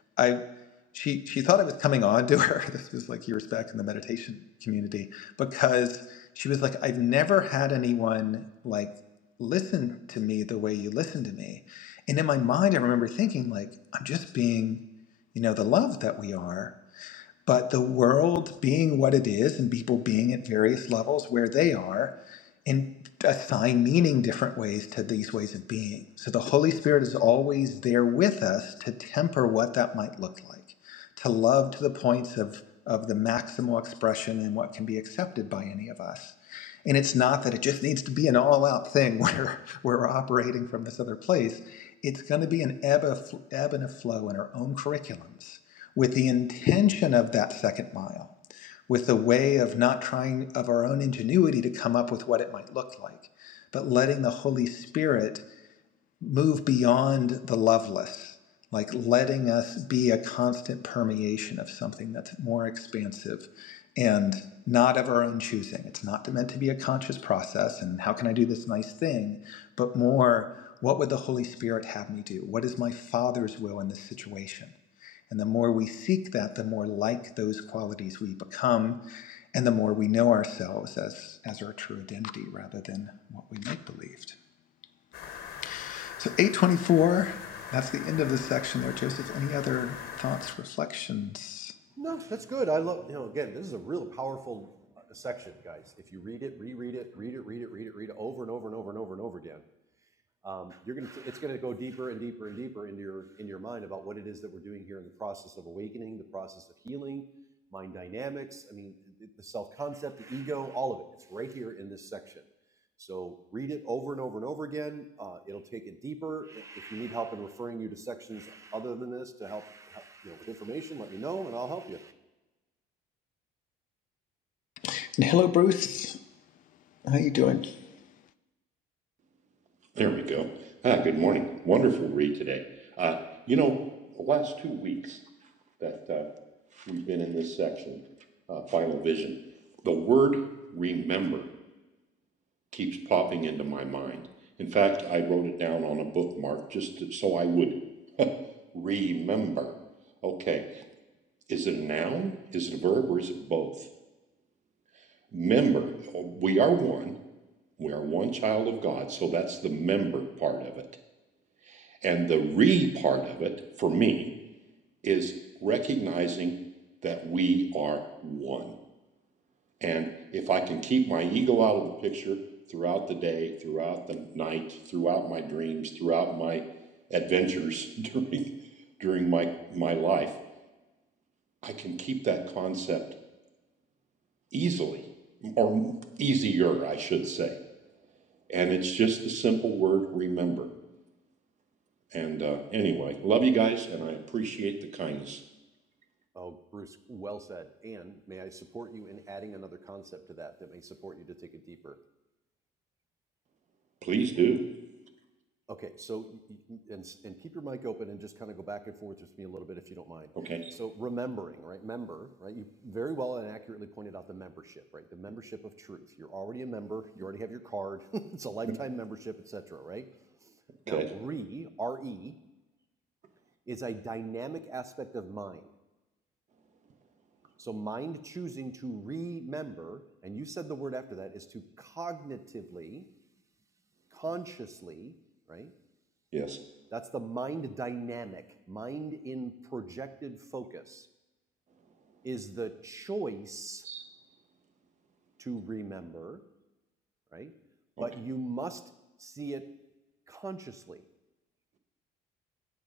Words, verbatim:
I she she thought I was coming on to her. This was like years back in the meditation community, because she was like, I've never had anyone like listen to me the way you listen to me. And in my mind, I remember thinking, like, I'm just being, you know, the love that we are. But the world being what it is, and people being at various levels where they are, and assign meaning different ways to these ways of being. So the Holy Spirit is always there with us to temper what that might look like, to love to the points of, of the maximal expression and what can be accepted by any of us. And it's not that it just needs to be an all-out thing where we're operating from this other place. It's going to be an ebb, of, ebb and a flow in our own curriculums, with the intention of that second mile, with the way of not trying of our own ingenuity to come up with what it might look like, but letting the Holy Spirit move beyond the loveless, like letting us be a constant permeation of something that's more expansive and not of our own choosing. It's not meant to be a conscious process, and how can I do this nice thing, but more, what would the Holy Spirit have me do? What is my Father's will in this situation? And the more we seek that, the more like those qualities we become, and the more we know ourselves as, as our true identity rather than what we make believed. So eight twenty-four, that's the end of the section there. Joseph, any other thoughts, reflections? No, that's good. I love, you know, again, this is a real powerful section, guys. If you read it, reread it, read it, read it, read it, read it over and over and over and over and over again. Um, you're going to, it's going to go deeper and deeper and deeper into your in your mind about what it is that we're doing here in the process of awakening, the process of healing, mind dynamics. I mean, the self-concept, the ego, all of it. It's right here in this section. So read it over and over and over again. Uh, it'll take it deeper. If you need help in referring you to sections other than this to help, help you know, with information, let me know and I'll help you. And hello, Bruce. How you doing? There we go. Ah, good morning. Wonderful read today. Uh, you know, the last two weeks that uh, we've been in this section, uh, Final Vision, the word remember keeps popping into my mind. In fact, I wrote it down on a bookmark just to, so I would remember. Okay, is it a noun, is it a verb, or is it both? Member, we are one. We are one child of God, so that's the member part of it. And the re part of it, for me, is recognizing that we are one. And if I can keep my ego out of the picture throughout the day, throughout the night, throughout my dreams, throughout my adventures during, during my, my life, I can keep that concept easily, or easier, I should say. And it's just a simple word, remember. And uh, anyway, love you guys, and I appreciate the kindness. Oh, Bruce, well said. And may I support you in adding another concept to that that may support you to take it deeper? Please do. Okay, so, and, and keep your mic open and just kind of go back and forth with me a little bit if you don't mind. Okay. So remembering, right, member, right, you very well and accurately pointed out the membership, right, the membership of truth. You're already a member, you already have your card, it's a lifetime membership, et cetera, right? Okay. Now, re, R E, is a dynamic aspect of mind. So mind choosing to remember, and you said the word after that, is to cognitively, consciously, right? Yes. That's the mind dynamic. Mind in projected focus is the choice to remember, right? But okay. You must see it consciously.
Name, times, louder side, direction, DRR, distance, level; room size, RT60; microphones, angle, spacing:
voice 1, 0.2-0.5 0.9-8.9 9.4-14.8 15.4-22.9 23.2-30.6 30.9-32.6 32.9-53.1 53.4-55.3 56.2-58.4 58.7-74.7 75.0-84.3 85.6-87.4 87.7-91.7 124.8-126.2 127.0-127.8, left 11 dB, 50° left, 12 dB, 0.4 m, -27 dB
sound 1, 85.1-90.5, left 7 dB, 70° left, 1.1 m, -41 dB
voice 2, 92.0-94.7 95.0-99.6 100.4-107.3 107.7-108.9 109.2-112.4 113.0-122.1 196.3-202.0 205.7-220.1 220.9-222.3 223.7-225.7 227.6-233.1 234.1-235.1 235.5-235.7 236.9-241.1 242.2-243.9 245.4-246.4 247.3-247.5 248.0-248.8 249.2-249.6 250.3-251.0, right 3 dB, 20° right, 12 dB, 0.5 m, -39 dB
voice 3, 130.0-130.5 130.8-132.6 133.0-133.2 133.5-133.7 134.1-135.2 135.8-136.3 136.8-138.0 138.5-139.3 139.8-140.4 140.7-141.4 142.7-144.2 144.6-147.7 148.2-148.3 148.7-149.7 150.2-150.8 151.5-153.9 155.3-157.1 157.8-160.8 161.7-163.5 163.8-164.3 165.0-165.3 165.6-166.5 167.0-168.7 169.8-170.1 170.3-172.4 172.7-176.6 177.1-178.4 179.0-180.3 181.6-183.0 184.5-185.0 185.4-187.6 188.5-190.7 192.1-195.4 204.0-204.6 210.4-210.7 220.9-221.1 236.3-236.6 243.8-244.0 248.0-248.1, right 5 dB, 45° right, 8 dB, 1.0 m, -28 dB
7.8 x 6.3 x 5.1 m, 1.0 s
cardioid pair, 110°, 17 cm